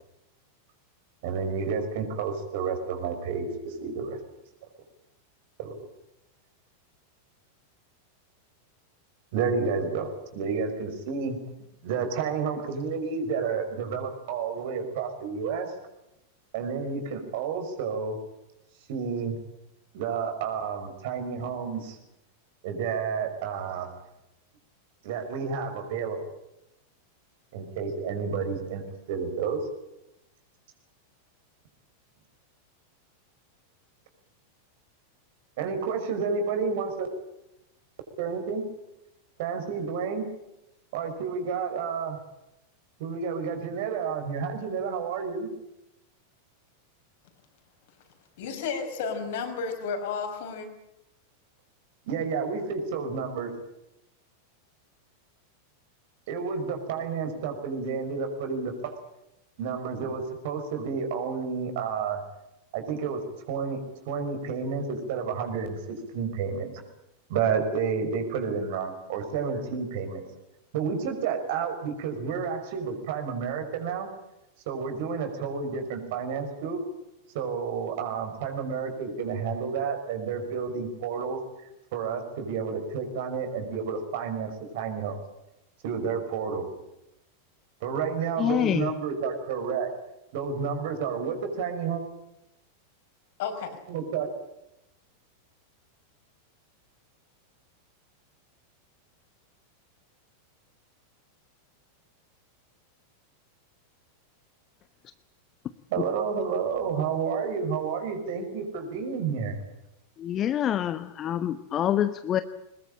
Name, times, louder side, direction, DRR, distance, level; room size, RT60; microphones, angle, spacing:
voice 1, 1.2-4.2 5.6-5.7 9.3-10.1 10.4-11.4 11.8-15.7 16.5-18.2 18.9-19.3 19.9-22.0 22.6-24.0 25.0-26.2 27.5-29.6 35.6-37.1 38.2-38.6 39.4-40.2 40.9-42.2 43.0-45.5 52.1-53.5 56.3-58.9 59.6-62.2 62.7-63.2 63.5-66.7 67.3-70.2 70.7-74.1 74.7-76.8 77.3-81.4 81.9-85.2 85.8-86.6 87.8-89.9 90.3-92.0 93.9-94.3 105.9-109.6, right 6 dB, 50° right, 6 dB, 5.6 m, -30 dB
voice 2, 48.4-50.7 93.4-93.8, left 5 dB, 55° left, 7 dB, 5.0 m, -32 dB
voice 3, 88.4-88.9 110.2-112.4, left 10 dB, 30° left, 12 dB, 0.9 m, -26 dB
22.5 x 21.0 x 8.9 m, 0.89 s
figure-of-eight pair, 90°, 0 cm